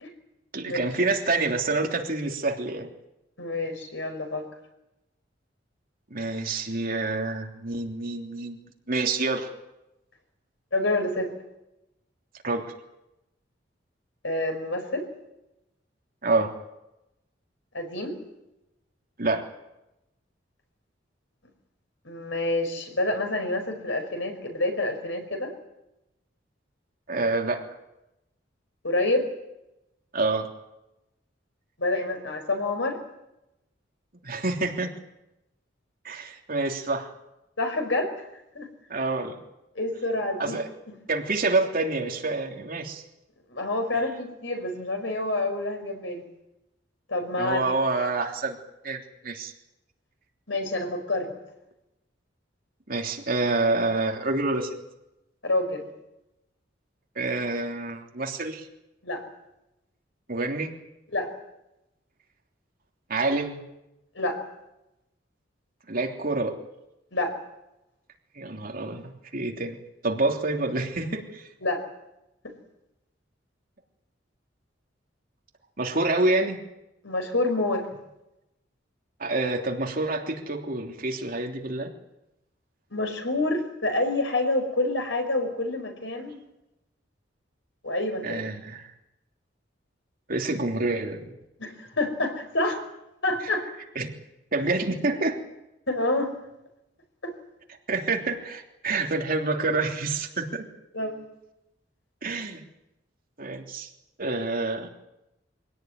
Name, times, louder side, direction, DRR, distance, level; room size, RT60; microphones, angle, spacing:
voice 1, 0.5-2.9 6.1-8.6 8.9-9.5 12.4-12.7 16.2-16.5 19.2-19.4 27.1-27.6 30.1-30.5 34.2-34.9 36.0-37.1 38.9-39.3 40.4-40.7 41.1-43.0 47.4-48.5 48.8-49.5 52.9-54.8 57.1-58.7 60.3-60.7 63.1-63.6 65.9-66.6 68.3-69.8 70.0-71.5 75.8-76.6 79.2-81.9 88.2-88.9 90.3-91.3 93.4-93.5 93.9-94.1 94.5-95.4 97.9-100.6 102.2-102.6 103.4-103.9 104.2-104.9, right 3 dB, 50° right, 1 dB, 3.2 m, -27 dB
voice 2, 3.4-4.5 10.7-11.3 14.2-15.1 17.7-18.2 22.0-25.5 28.8-29.3 31.8-33.0 37.6-38.1 38.5-38.7 39.7-40.6 43.5-46.2 47.1-47.7 50.5-51.3 55.4-55.9 59.0-59.2 61.1-61.3 64.1-64.4 67.1-67.3 71.6-71.8 77.0-77.9 82.9-86.4 87.8-88.5 91.6-92.8 93.2-93.6 95.9-96.3 97.2-97.3 100.9-101.2, left 2 dB, 90° left, 5 dB, 5.1 m, -27 dB
24.0 x 17.0 x 9.5 m, 0.94 s
head